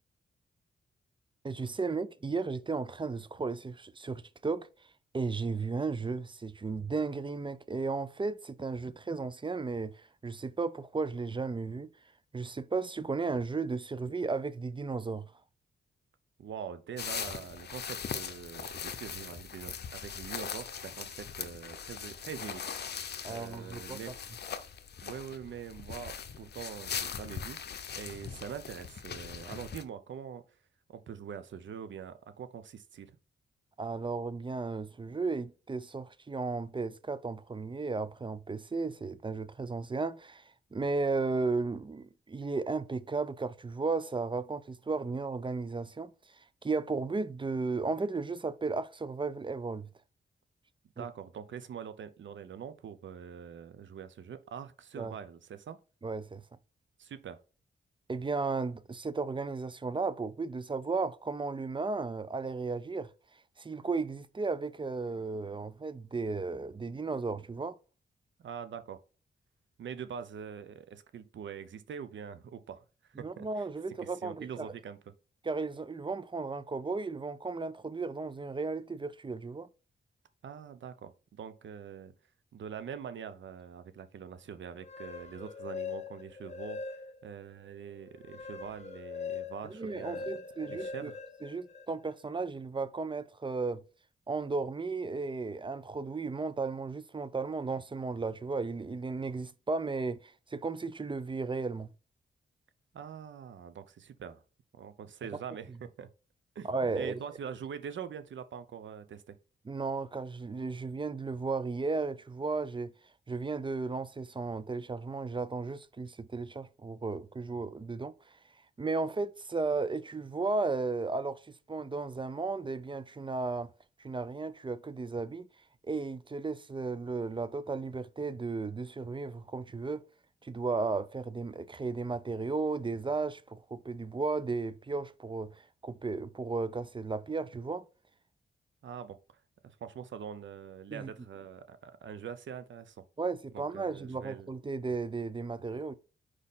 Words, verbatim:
Et tu sais, mec, hier j'étais en train de scroller sur, sur TikTok et j'ai vu un jeu, c'est une dinguerie, mec. Et en fait, c'est un jeu très ancien, mais je sais pas pourquoi je l'ai jamais vu. Je sais pas si tu connais un jeu de survie avec des dinosaures. Wow, déjà la- le concept de, de survivre avec des, avec les dinosaures, c'est un concept euh, très, très unique. Alors, je Euh, vois mais pas. oui, oui, mais moi, pourtant, je l'ai jamais vu et ça m'intéresse. Euh, alors dis-moi, comment on peut jouer à ce jeu ou bien à quoi consiste-t-il? Alors, eh bien, ce jeu était sorti en P S quatre en premier et après en P C. C'est un jeu très ancien. Mais euh, il est impeccable car tu vois, ça raconte l'histoire d'une organisation qui a pour but de... En fait, le jeu s'appelle Ark Survival Evolved. D'accord, donc laisse-moi noter, noter le nom pour euh, jouer à ce jeu. Ark Ouais, Survival, c'est ça? ouais, c'est ça. Super. Eh bien, cette organisation-là a pour but de savoir comment l'humain euh, allait réagir s'il coexistait avec euh, en fait des, euh, des dinosaures, tu vois? Ah, d'accord. Mais de base, euh, est-ce qu'il pourrait exister ou bien ou pas? Non, non, je vais C'est te question raconter car, philosophique un peu. car ils, ont- ils vont prendre un cow-boy, ils vont comme l'introduire dans une réalité virtuelle, tu vois? Ah, d'accord. Donc, euh, de la même manière euh, avec laquelle on a survécu avec euh, les autres animaux comme les chevaux, euh, les, les chevaux, les vaches Oui, ou mais en bien fait, c'est les juste, chèvres. c'est juste ton personnage, il va comme être euh, endormi et introduit mentalement, juste mentalement dans ce monde-là, tu vois. Il, il n'existe pas, mais c'est comme si tu le vis réellement. Ah, donc c'est super. Donc, on ne sait jamais. Et Ouais, toi, tu l'as joué déjà ou bien tu l'as pas encore euh, testé? non, car je, je viens de le voir hier et tu vois, j'ai, je viens de lancer son téléchargement et j'attends juste qu'il se télécharge pour euh, que je joue dedans. Mais en fait, ça, et tu vois, euh, alors tu spawns dans un monde, eh bien tu n'as, tu n'as rien, tu as que des habits et il te laisse euh, le- la totale liberté de, de survivre comme tu veux. Tu dois faire des, créer des matériaux, des haches pour couper du bois, des pioches pour euh, couper, pour euh, casser de la pierre, tu vois. Ah bon, Euh, franchement, ça donne euh, l'air d'être euh, un un jeu assez intéressant. Ouais, c'est pas Donc, mal, tu euh, dois je vais, récolter des, des, des matériaux.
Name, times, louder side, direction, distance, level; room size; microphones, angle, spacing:
voice 1, 1.4-4.7 5.1-11.9 12.3-15.3 23.2-24.0 33.8-49.9 51.0-51.1 55.0-55.2 56.0-56.4 58.1-63.1 63.6-67.8 73.2-74.7 75.4-79.7 89.6-91.1 91.4-93.8 94.3-101.9 105.3-105.4 106.6-107.2 109.7-112.9 113.3-118.4 118.8-123.7 124.0-125.5 125.8-130.1 130.4-137.8 140.9-141.1 143.2-145.9, right 4 dB, 25° right, 0.6 m, -34 dB
voice 2, 16.4-22.6 23.3-24.2 25.0-27.6 27.9-30.4 30.9-33.1 51.0-55.8 57.0-57.4 68.4-69.0 69.8-72.8 73.2-73.7 74.0-75.0 80.4-82.1 82.5-90.3 90.7-91.1 102.9-104.4 104.7-106.1 106.5-109.4 138.8-139.2 139.6-143.0 143.5-144.5, right 7 dB, 70° right, 0.8 m, -44 dB
sound 1, 17.0-29.8, left 7 dB, 55° left, 0.7 m, -40 dB
sound 2, 84.7-87.4 87.8-92.1, left 5 dB, 35° left, 1.8 m, -42 dB
4.9 x 4.2 x 5.5 m
cardioid pair, 60°, 20 cm